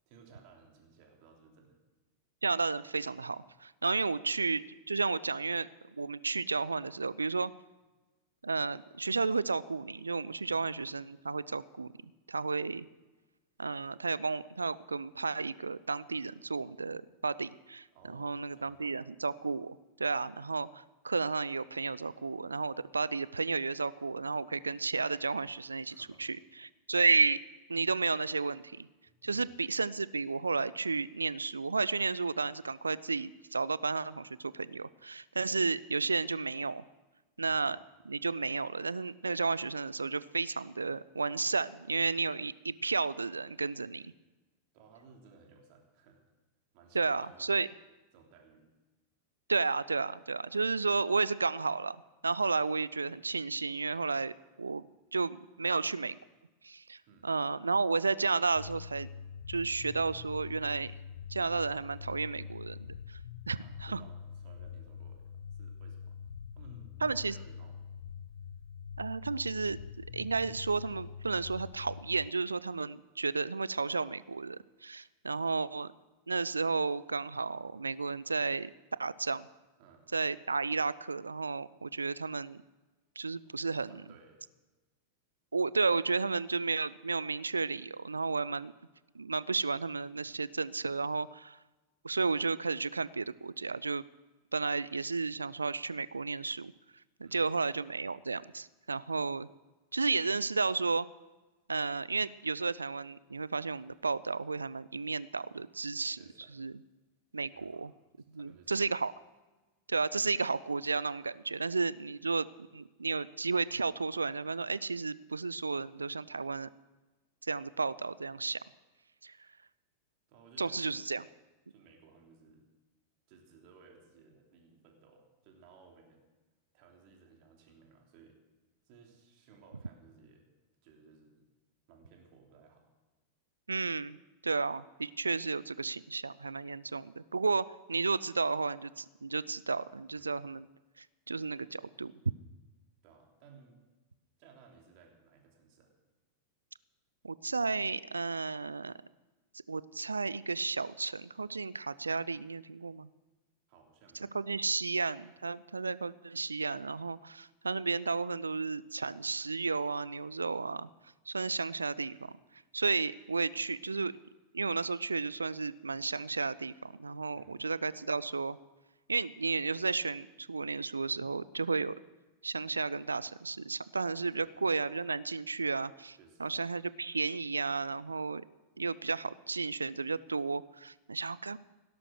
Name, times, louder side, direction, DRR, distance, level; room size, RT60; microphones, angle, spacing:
voice 1, 0.1-1.8 3.8-4.2 10.4-10.6 17.9-19.0 25.9-26.3 29.1-29.5 37.4-37.7 44.7-46.2 46.7-47.6 48.1-48.7 57.1-57.3 63.5-66.2 66.5-67.9 79.8-80.1 83.5-84.5 97.2-97.6 106.1-106.5 107.5-107.9 108.3-109.0 120.3-121.1 121.7-122.6 123.3-126.2 126.7-128.4 128.8-130.5 130.8-131.5 131.9-132.9 140.1-140.4 143.0-143.8 144.4-145.9 153.7-154.3 167.3-167.6 174.3-174.5 176.2-176.4, right 5 dB, 45° right, 1 dB, 3.3 m, -59 dB
voice 2, 2.4-4.6 4.9-7.5 8.4-11.9 12.3-12.9 13.6-27.4 27.7-28.9 29.2-36.8 37.4-37.8 38.0-44.1 46.9-47.7 49.5-52.0 52.2-54.8 55.1-56.2 56.6-59.1 59.5-60.9 61.3-62.8 63.1-63.2 63.5-64.0 67.0-67.4 69.0-75.9 76.3-78.7 79.0-79.4 80.1-82.6 83.2-84.0 85.5-88.7 89.1-91.6 92.0-94.0 94.5-96.7 97.2-99.5 99.9-101.1 101.7-106.2 106.5-106.7 107.3-107.9 108.3-109.1 109.9-112.5 112.7-116.7 117.4-118.6 119.2-119.3 120.6-121.2 133.7-134.2 134.4-140.7 141.0-142.1 147.2-148.9 149.7-153.1 154.3-160.9 161.3-162.2 162.7-164.1 164.5-168.6 169.1-171.9 172.4-178.4 178.8-181.6, right 4 dB, 80° right, 19 dB, 0.4 m, -32 dB
sound 1, 58.6-72.3, left 7 dB, 65° left, 0.6 m, -45 dB
17.0 x 11.0 x 6.4 m, 1.2 s
figure-of-eight pair, 90°, 0 cm